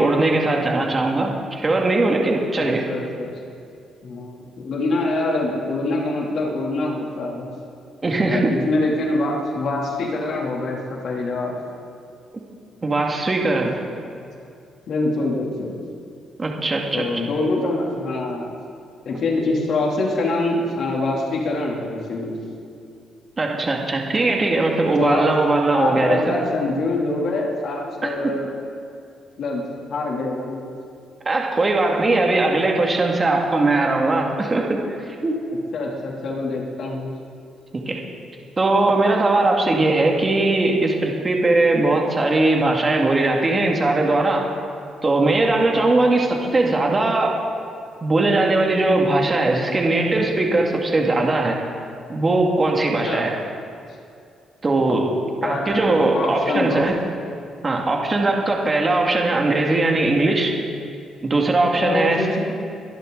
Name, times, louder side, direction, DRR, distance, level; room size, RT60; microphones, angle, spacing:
voice 1, 0.0-2.8 8.0-8.5 12.8-13.8 16.4-17.1 23.4-26.2 28.0-28.3 31.3-35.4 37.7-38.0 38.6-44.5 45.0-47.4 48.0-51.6 52.1-53.3 54.6-55.2 55.4-57.0 57.6-60.5 61.2-62.3, right 2 dB, 30° right, 1 dB, 2.1 m, -20 dB
voice 2, 2.6-3.3 4.0-7.5 8.2-11.6 14.9-15.8 16.9-18.5 19.0-22.4 24.7-25.3 25.7-28.5 29.4-29.6 29.9-30.7 35.7-37.1 45.7-45.8 53.0-53.3 55.4-55.9 56.1-56.9 61.7-62.5, left 2 dB, 60° left, -2 dB, 2.8 m, -25 dB
23.0 x 11.0 x 3.9 m, 2.4 s
cardioid pair, 90°, 0 cm